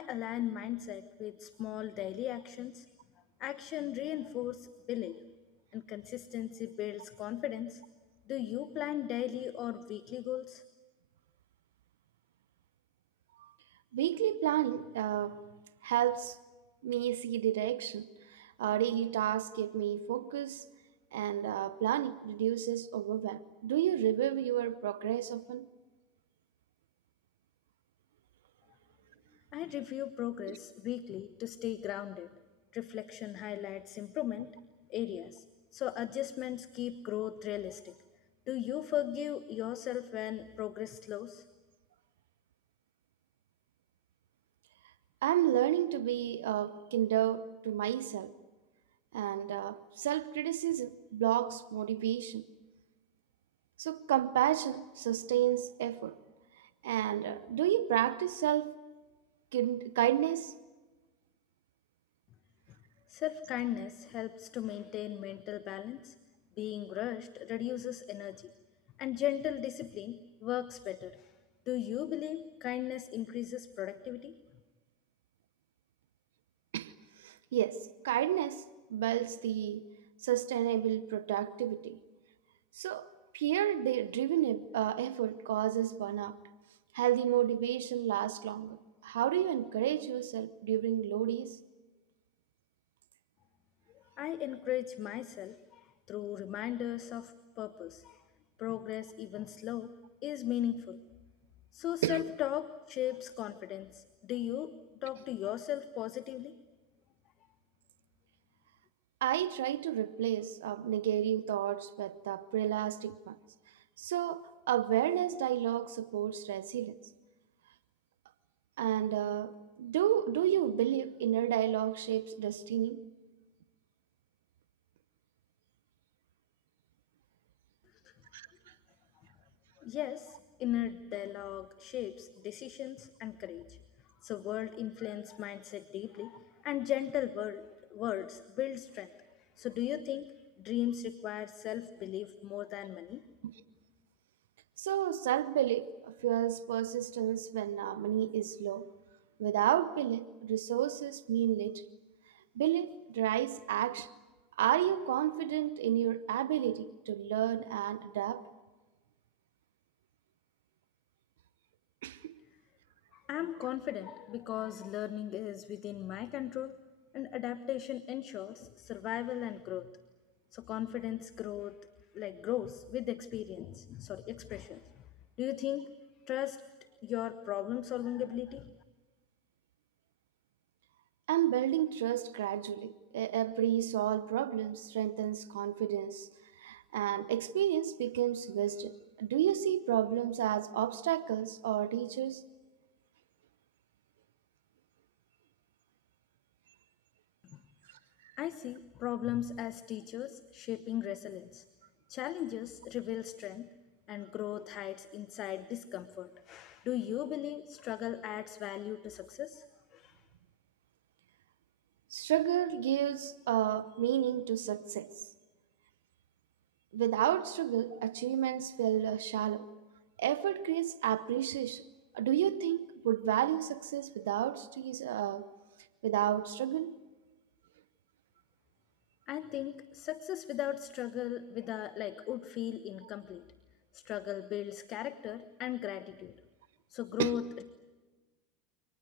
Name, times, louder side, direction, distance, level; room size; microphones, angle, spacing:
voice 1, 0.0-2.9 3.4-5.2 5.7-7.8 8.3-10.6 29.5-32.3 32.7-34.5 34.9-35.4 35.7-38.0 38.5-41.4 63.1-66.1 66.6-68.5 69.0-71.3 71.7-74.4 93.9-98.2 98.6-99.9 100.2-101.0 101.7-106.6 127.9-128.1 129.8-133.8 134.2-140.3 140.6-143.2 163.1-166.8 167.1-169.9 170.5-171.8 172.1-174.9 175.4-175.9 176.3-176.6 177.0-178.7 197.5-197.6 198.4-201.6 202.1-203.7 204.1-209.6 209.9-210.2 229.3-233.5 233.9-236.4 236.9-237.6, left 12 dB, 50° left, 1.1 m, -37 dB
voice 2, 13.9-15.4 15.8-16.4 16.8-20.6 21.1-25.7 30.5-30.6 45.2-48.3 49.1-52.5 53.8-56.2 56.8-58.8 59.5-60.5 76.7-76.9 77.2-78.6 78.9-79.9 80.2-82.0 82.7-83.1 83.3-86.3 86.9-91.6 102.0-102.2 109.2-113.4 114.0-117.0 118.8-123.0 128.3-128.5 143.4-143.5 144.8-148.9 149.4-151.8 152.6-154.1 154.6-158.5 162.0-162.3 181.3-186.3 186.6-192.4 212.1-215.1 216.9-219.7 220.2-221.9 222.1-225.5 226.0-226.9 237.2-237.3, right 12 dB, 80° right, 0.8 m, -31 dB
Bass guitar, 18.7-21.0, right 1 dB, 65° left, 5.5 m, -57 dB
28.0 x 19.5 x 9.4 m
hypercardioid pair, 95°, 0 cm